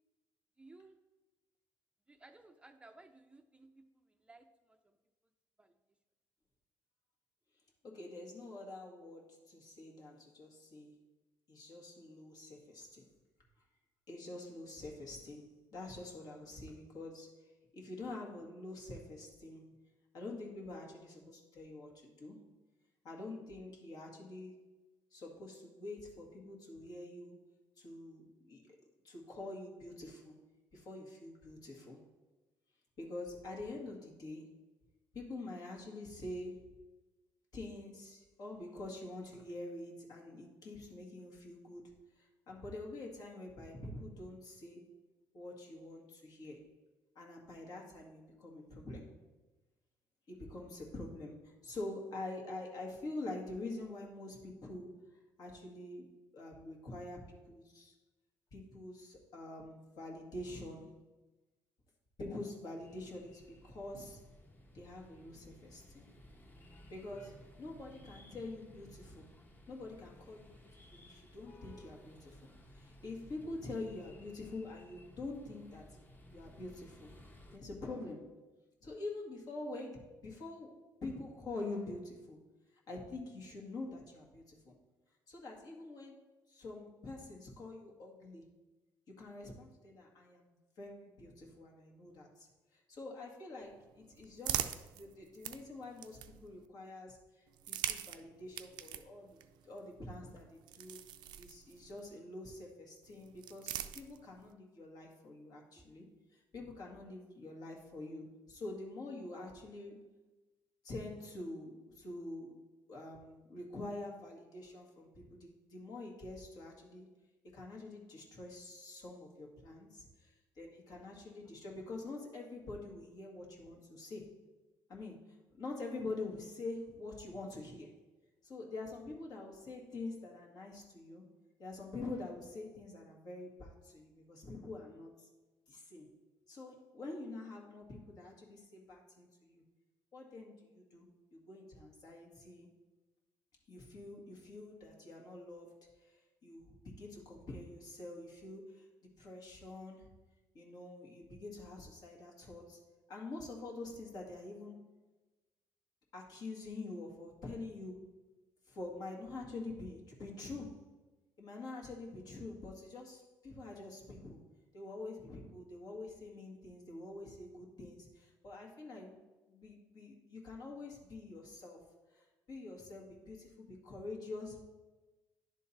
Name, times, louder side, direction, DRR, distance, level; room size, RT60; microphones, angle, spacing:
voice 1, 0.6-1.0 2.1-5.0 5.6-6.0 105.8-105.9, right 2 dB, 15° right, 7 dB, 0.5 m, -59 dB
voice 2, 7.8-11.0 11.5-13.0 13.6-13.7 14.1-19.8 20.1-22.4 23.0-24.6 25.1-27.4 27.8-28.8 29.0-30.4 30.7-32.0 33.0-34.5 35.1-36.7 37.5-44.8 45.3-46.6 47.2-49.2 50.3-57.9 58.5-60.9 62.2-64.2 64.7-66.1 66.9-69.3 69.7-76.0 76.3-77.1 77.5-78.4 78.8-82.5 82.9-84.8 85.3-88.5 89.1-99.4 99.6-101.0 101.4-110.0 110.8-112.6 112.9-117.1 117.5-124.3 124.9-127.9 128.4-131.3 131.6-135.3 135.7-136.1 136.5-139.6 140.1-142.7 143.7-148.9 149.2-150.1 150.5-152.8 153.1-154.9 156.1-158.1 158.7-160.9 161.4-164.5 164.7-169.2 169.5-174.6, left 2 dB, 60° left, -1 dB, 1.9 m, -46 dB
sound 1, 62.8-77.6, left 1 dB, 25° left, 1.1 m, -58 dB
sound 2, 93.6-96.7 97.5-102.1 103.0-104.5, right 11 dB, 75° right, 0.4 m, -43 dB
10.5 x 3.7 x 4.2 m, 1.1 s
cardioid pair, 90°, 7 cm